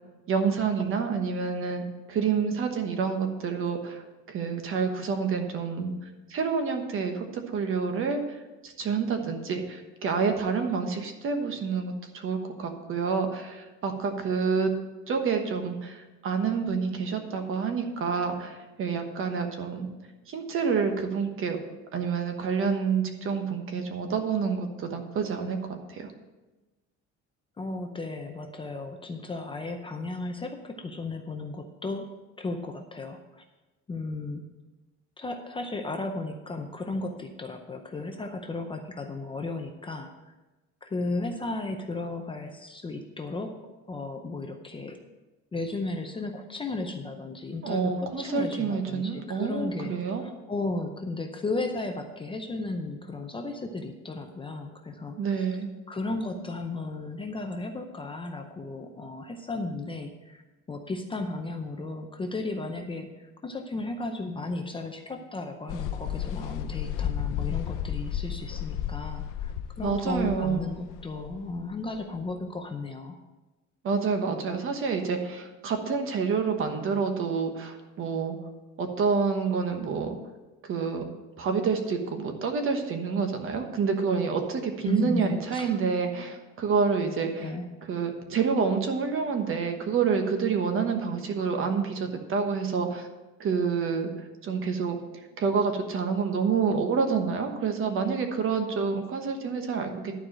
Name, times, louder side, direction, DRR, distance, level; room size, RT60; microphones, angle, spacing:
voice 1, 0.3-4.0 4.3-5.9 6.3-14.7 15.1-19.9 20.3-21.6 21.9-26.1 47.6-50.2 55.2-55.7 69.8-70.7 73.8-78.4 78.8-80.2 80.6-81.0 81.4-87.5 87.9-93.1 93.4-94.1 94.4-95.0 95.4-100.1, right 5 dB, 45° right, 5 dB, 1.2 m, -28 dB
voice 2, 27.6-32.1 32.4-33.4 33.9-34.4 35.2-40.1 40.8-43.6 43.9-45.0 45.5-55.5 55.9-60.4 60.7-73.2 84.9-85.8 87.4-87.7, left 2 dB, 15° left, 4 dB, 0.6 m, -34 dB
sound 1, 65.7-72.3, left 10 dB, 85° left, 0.6 m, -33 dB
11.5 x 4.8 x 7.4 m, 1.1 s
cardioid pair, 175°, 30 cm